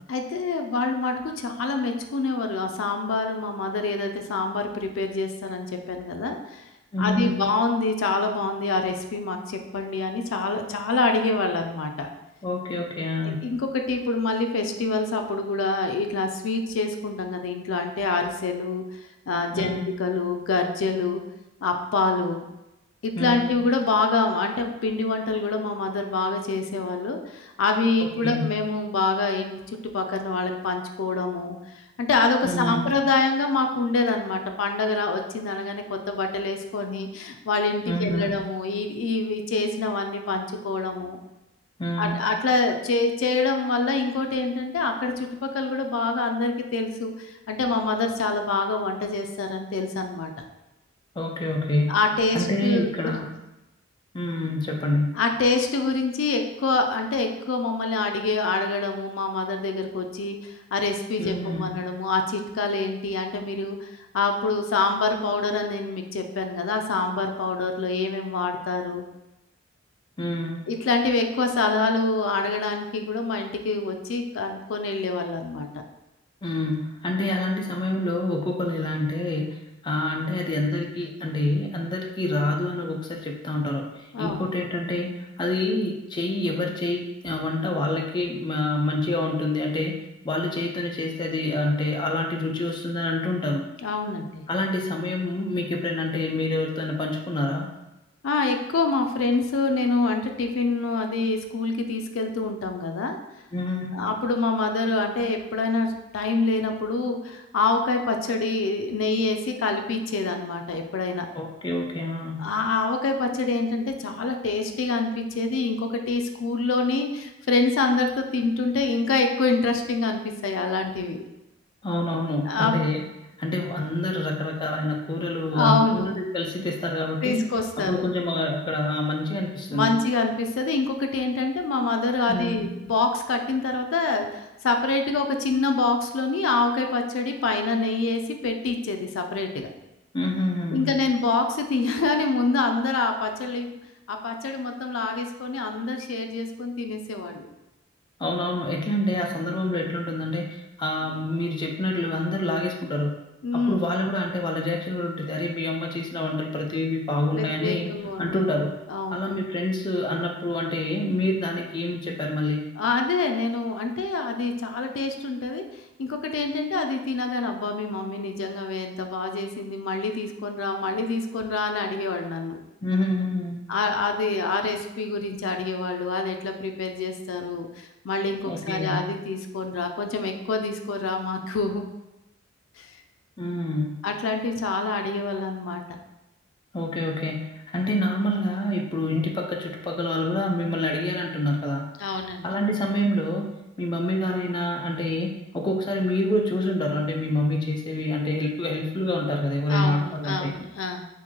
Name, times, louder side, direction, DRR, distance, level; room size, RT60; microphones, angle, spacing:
voice 1, 0.1-6.6 7.0-12.1 13.2-18.8 19.3-21.2 21.6-22.4 23.0-29.6 29.9-31.6 32.0-41.2 42.0-50.3 51.9-53.3 55.2-69.0 70.7-75.7 84.1-84.5 93.8-94.5 98.2-103.2 103.9-111.3 112.4-121.2 122.5-122.7 125.5-126.2 127.2-128.2 129.7-139.7 140.7-143.8 144.1-147.5 153.4-153.7 157.3-158.4 158.9-159.4 162.8-165.6 166.0-172.6 173.7-181.8 182.8-182.9 184.0-185.8 192.0-192.5 199.7-201.1, left 3 dB, 85° left, 5 dB, 0.4 m, -26 dB
voice 2, 6.9-7.4 12.4-13.4 19.5-19.9 23.2-23.5 28.0-28.5 32.4-32.9 37.9-38.3 41.8-42.2 51.2-52.0 52.3-53.3 54.1-55.2 61.2-61.7 70.2-70.7 76.4-79.6 79.8-89.9 90.2-93.6 94.5-97.7 103.5-104.0 111.3-112.4 121.8-123.0 123.4-126.0 126.3-127.5 127.8-130.0 132.3-132.7 140.1-140.9 148.2-153.2 153.5-157.9 158.2-158.8 159.1-162.7 172.8-173.6 178.4-179.1 183.4-184.0 186.7-191.9 192.4-193.5 193.8-200.6, left 1 dB, 25° left, 2 dB, 0.4 m, -27 dB
3.7 x 2.6 x 3.0 m, 0.96 s
head